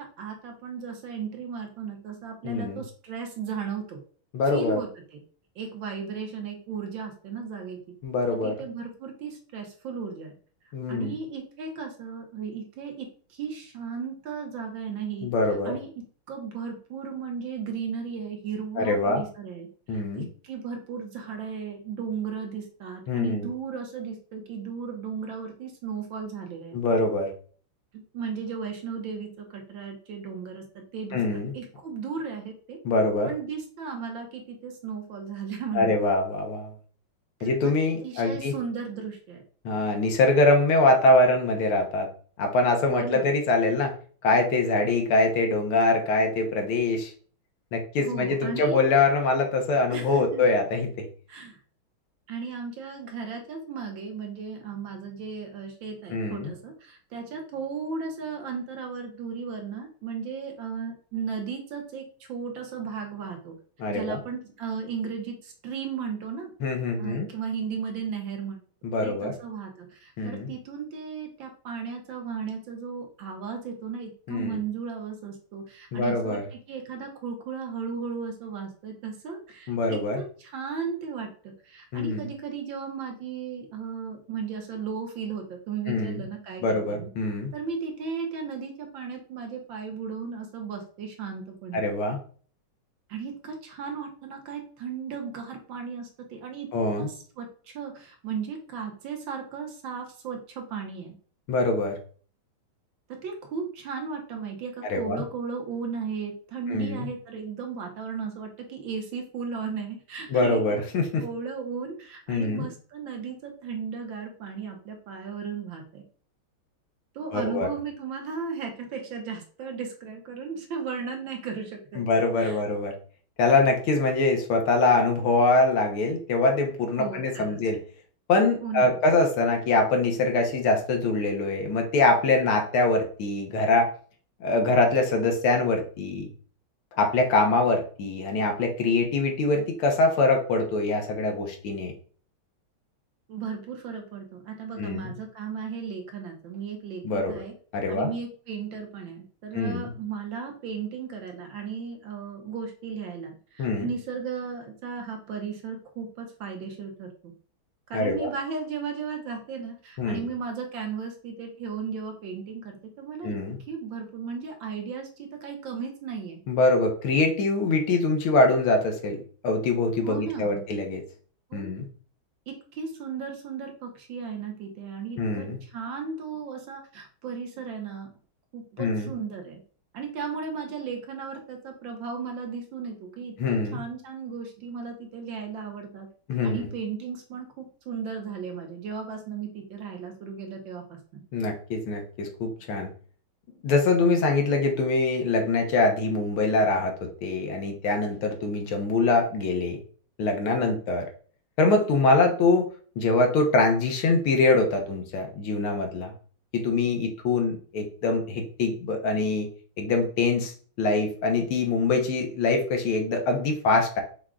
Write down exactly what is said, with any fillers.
आत आपण जसं एंट्री मारतो ना, तसं आपल्याला तो हं. स्ट्रेस जाणवतो. फील बरोबर. होतं ते. एक व्हायब्रेशन, एक ऊर्जा असते ना जागेची, तर बरोबर. तिथे भरपूर ती स्ट्रेसफुल ऊर्जा आहे. आणि हं. इथे कसं, इथे इतकी शांत जागा आहे ना ही बरोबर. आणि इतकं भरपूर म्हणजे ग्रीनरी आहे, हिरवा अरे वाह! परिसर आहे. हं. इतकी भरपूर झाडं आहे, डोंगरं दिसतात आणि हं. दूर असं दिसतं, की दूर डोंगरावरती स्नोफॉल झालेला आहे. बरोबर. म्हणजे जे वैष्णव देवीचं कटराचे डोंगर असतात ते दिसतात. हं. एक खूप दूर आहेत ते, बरोबर. पण दिसतं आम्हाला, की तिथे स्नोफॉल झालाय म्हणून. अरे वाह, वाह, वाह! म्हणजे तुम्ही अतिशय अगदी सुंदर दृश्य आहे. हां, निसर्गरम्य वातावरणमध्ये राहतात. आपण असं म्हटलं हो, तरी चालेल ना? काय ते झाडी, काय ते डोंगर, काय ते प्रदेश. नक्कीच हो म्हणजे तुमच्या आणि बोलण्यावरून मला तसा अनुभव होतोय आता इथे. आणि आमच्या घराच्याच मागे म्हणजे अ, माझं जे अ, शेत आहे हं. छोटंसं, त्याच्या थोडंसं अंतरावर दुरीवर ना म्हणजे अ, नदीचाच एक छोटासा भाग वाहतो. अरे ज्याला वाह! आपण अ, इंग्रजीत स्ट्रीम म्हणतो ना हं, हं, अ, हं. किंवा हिंदीमध्ये नहर म्हणतो. ते बरोबर. तसं वाहतं. तर हं. तिथून ते त्या पाण्याचा वाहण्याचा जो आवाज येतो ना, इतका हं. मंजूळ आवाज असतो आणि असं बरोबर. वाटतं की एखादा खुळखुळा हळू असं वाजतोय तसं बरोबर. इतकं छान ते वाटतं. आणि हं. कधी-कधी जेव्हा माझी अ, म्हणजे असं लो फील होतं, तुम्ही हं. विचारलं ना काय करते बरोबर. मी? हं. तर मी तिथे त्या नदीच्या पाण्यात माझे पाय बुडवून असं बसते शांतपणे. अरे वाह! आणि इतकं छान वाटतं ना, काय थंडगार पाणी असतं ते आणि हो. इतकं स्वच्छ म्हणजे काचेसारखं साफ स्वच्छ पाणी आहे. बरोबर. तर ते खूप छान वाटतं माहिती आहे का, अरे वाह! कोवळं-कोवळं ऊन आहे, थंडी हं. आहे, तर एकदम वातावरण असं वाटतं की एसी फुल ऑन आहे आणि बरोबर. कोवळं ऊन आणि हं. मस्त नदीचं थंडगार पाणी आपल्या पायावरून वाहतंय. तो बरोबर. अनुभव मी तुम्हाला ह्याच्यापेक्षा जास्त डिस्क्राईब करून वर्णन नाही करू शकत. बरोबर, बरोबर. त्याला नक्कीच म्हणजे स्वतःला अनुभवावं लागेल, तेव्हा ते हो, पूर्णपणे खरंच. समजेल. पण हो अ, ना. कसं असतं ना, की आपण निसर्गाशी जास्त जुळलेलो आहे. मग ते आपल्या नात्यावरती, घरा अ, घरातल्या सदस्यांवरती, आपल्या कामावरती आणि आपल्या क्रिएटिव्हिटीवरती कसा फरक पडतो या सगळ्या गोष्टीने? भरपूर फरक पडतो. आता बघा हं. माझं काम आहे लेखनाचं. मी एक लेखिका बरोबर. आहे अरे आणि वाह! मी एक पेंटर पण आहे. तर अ, हं. मला पेंटिंग करायला आणि अ, गोष्टी लिहायला हं. निसर्गाचा हा परिसर खूपच फायदेशीर ठरतो. कारण अरे मी वाह! बाहेर जेव्हा-जेव्हा जाते ना आणि हं. मी माझं कॅनव्हास तिथे ठेवून जेव्हा पेंटिंग करते, तर मला हं. इतकी भरपूर म्हणजे आयडियाजची तर काही कमीच नाहीये. बरोबर. क्रिएटिव्हिटी तुमची वाढून जात असेल, अवती-भोवती हो ना. बघितल्यावरती लगेच. हो. हं. इतकी सुंदर, सुंदर पक्षी आहे ना तिथे आणि इतकं हं. छान तो असा परिसर आहे ना, खूपच हं. सुंदर आहे. आणि त्यामुळे माझ्या लेखनावर त्याचा प्रभाव मला दिसून येतो, की इतके हं. छान-छान गोष्टी मला तिथे लिहायला आवडतात आणि हं. पेंटिंग्स पण खूप सुंदर झाले माझे. जेव्हापासनं मी तिथे राहायला सुरू केलं तेव्हापासनं. नक्कीच, नक्कीच. खूप छान. जसं तुम्ही सांगितलं, की तुम्ही लग्नाच्या आधी मुंबईला राहत होते आणि त्यानंतर तुम्ही जम्मूला गेले लग्नानंतर. तर मग तुम्हाला तो जेव्हा तो ट्रान्झिशन पिरियड होता तुमच्या जीवनामधला, की तुम्ही इथून एकदम हेक्टिक ब आणि एकदम टेन्स लाईफ आणि ती मुंबईची लाईफ कशी एकदा अगदी फास्ट आहे.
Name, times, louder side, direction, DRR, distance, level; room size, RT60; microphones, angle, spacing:
voice 1, 0.0-4.0 4.5-5.2 5.6-7.8 8.3-10.4 10.9-15.3 15.6-26.8 27.9-31.2 31.5-32.8 33.2-35.9 37.4-37.7 38.0-39.4 42.9-43.3 48.0-48.8 49.9-50.4 51.3-51.6 52.3-63.5 63.9-66.5 67.0-68.6 69.0-87.1 87.5-91.8 93.1-96.7 97.0-101.1 103.1-110.8 111.2-116.0 117.1-122.0 122.4-122.6 127.0-127.6 128.6-129.0 143.3-147.5 147.9-157.3 157.9-163.4 163.7-166.4 170.0-170.6 171.5-171.7 172.5-178.1 178.5-179.6 179.9-186.1 186.4-191.2, right 6 dB, 70° right, 2 dB, 1.6 m, -35 dB
voice 2, 2.4-2.8 4.3-4.8 8.0-8.6 10.7-11.1 15.2-15.7 18.8-19.2 19.9-20.3 23.1-23.5 26.7-27.3 31.1-31.5 32.8-33.3 35.7-36.7 37.4-38.5 39.6-42.1 42.4-43.9 44.2-47.1 47.7-51.1 56.1-56.5 63.8-64.2 66.6-67.3 68.8-69.3 70.2-70.5 74.3-74.6 75.9-76.4 79.7-80.2 81.9-82.3 85.9-86.2 86.6-87.5 91.7-92.2 96.7-97.1 101.5-102.0 104.8-105.2 106.7-107.1 110.3-111.2 112.3-112.7 117.3-117.7 122.0-122.9 123.4-127.8 128.3-133.9 134.4-136.3 136.9-141.9 144.8-145.1 147.0-147.4 147.7-148.1 149.5-149.9 153.6-153.9 157.9-158.3 160.0-160.2 163.2-163.6 166.5-171.0 171.5-171.9 175.2-175.6 178.8-179.1 183.4-183.8 186.3-186.6 191.3-192.9 193.6-199.8 200.2-201.1 201.6-202.7 203.0-206.1 206.5-209.5 209.8-214.0, left 2 dB, 90° left, 3 dB, 1.8 m, -24 dB
6.1 x 2.3 x 3.6 m, 0.44 s
omnidirectional pair, 2.3 m